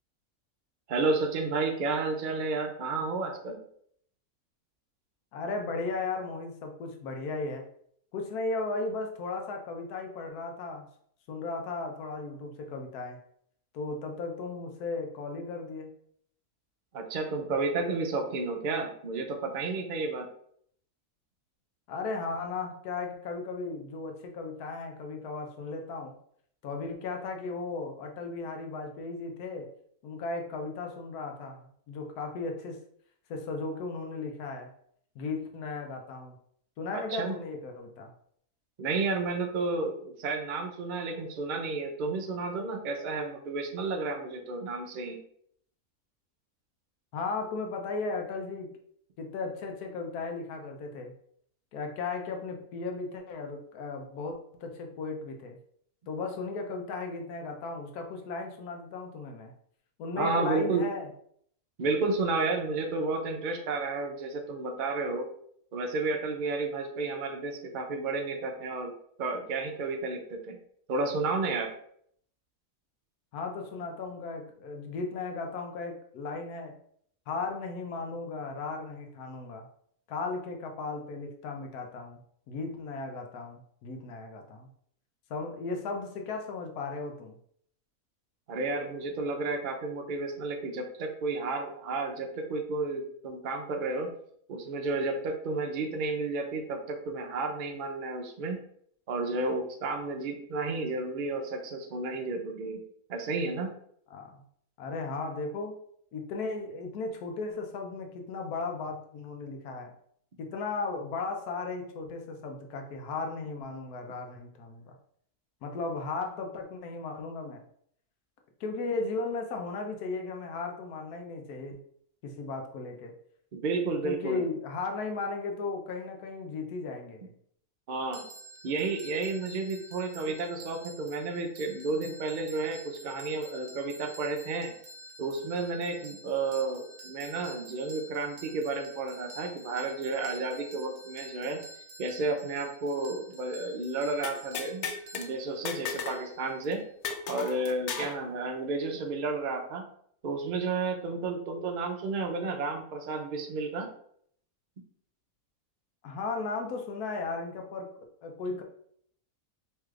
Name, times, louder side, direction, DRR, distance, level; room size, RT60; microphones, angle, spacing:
voice 1, 0.9-3.6 16.9-20.3 36.9-37.3 38.8-45.2 60.2-60.9 61.8-65.3 65.7-68.9 69.2-70.6 70.9-71.7 88.5-94.1 94.5-98.6 99.1-102.8 103.1-103.7 123.5-124.4 127.9-128.3 128.6-134.7 135.2-141.6 142.0-146.8 147.3-149.9 150.2-153.9, right 3 dB, 50° right, 3 dB, 0.6 m, -32 dB
voice 2, 5.3-7.6 8.1-10.8 11.3-13.2 13.7-15.9 21.9-26.1 26.6-29.7 30.0-32.8 33.3-34.7 35.2-36.3 36.8-38.1 47.1-48.7 49.2-51.1 51.7-54.4 54.6-55.6 56.1-59.5 60.0-61.1 73.3-76.8 77.3-79.7 80.1-82.2 82.5-84.7 85.3-87.4 104.1-104.4 104.8-105.8 106.1-109.9 110.4-115.0 115.6-117.6 118.6-121.8 122.2-123.1 124.0-127.2 156.0-157.9 158.2-158.6, left 3 dB, 90° left, 3 dB, 1.2 m, -36 dB
sound 1, 128.1-146.9, right 1 dB, 70° right, 1.1 m, -50 dB
sound 2, 144.2-145.3 145.7-146.2 146.5-146.6 147.0-148.2, left 6 dB, 65° left, 0.7 m, -35 dB
4.6 x 3.2 x 2.4 m, 0.65 s
omnidirectional pair, 1.6 m